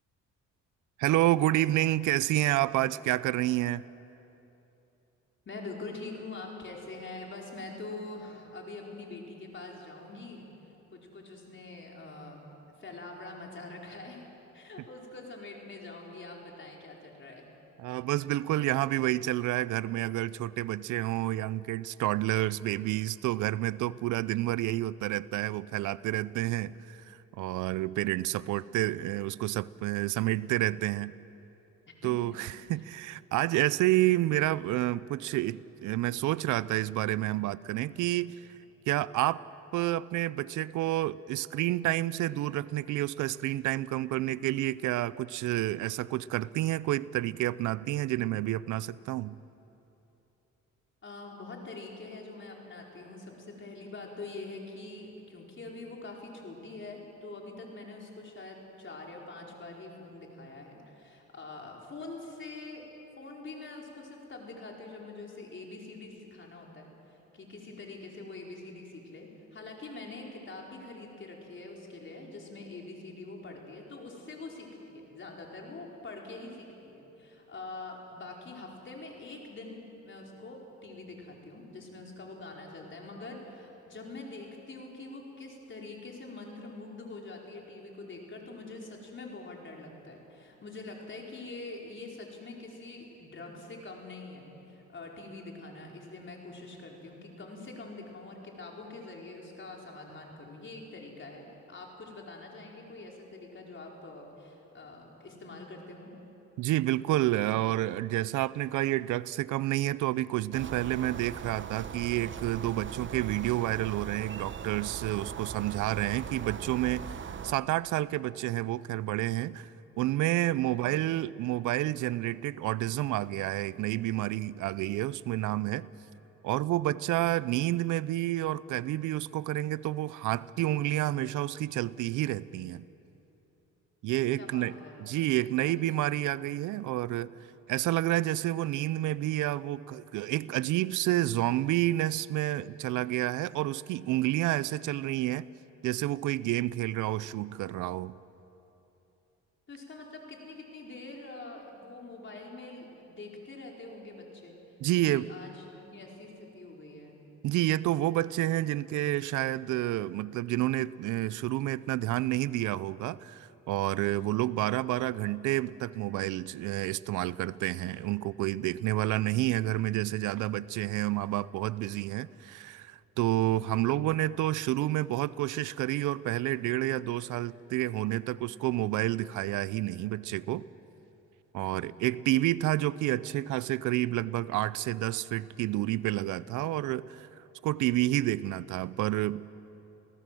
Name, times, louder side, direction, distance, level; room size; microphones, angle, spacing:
voice 1, 1.0-3.9 17.8-31.1 32.0-38.3 38.9-39.4 39.7-49.4 106.6-119.7 120.0-125.9 126.4-132.8 134.0-134.7 135.0-137.3 137.7-145.5 145.8-148.1 154.8-155.3 157.4-180.6 181.5-187.3 187.6-189.4, right 15 dB, 80° right, 0.5 m, -29 dB
voice 2, 5.4-10.4 10.9-12.5 12.8-14.2 14.5-17.4 32.0-32.7 51.0-62.9 63.2-66.9 67.3-106.1 120.7-121.0 134.4-136.0 149.7-154.6 155.0-157.2 164.1-164.5 173.7-174.0 181.6-182.0 187.7-188.1, left 3 dB, 40° left, 4.7 m, -45 dB
sound 1, 110.5-117.5, right 7 dB, 40° right, 0.8 m, -40 dB
28.0 x 17.5 x 7.7 m
cardioid pair, 90°, 30 cm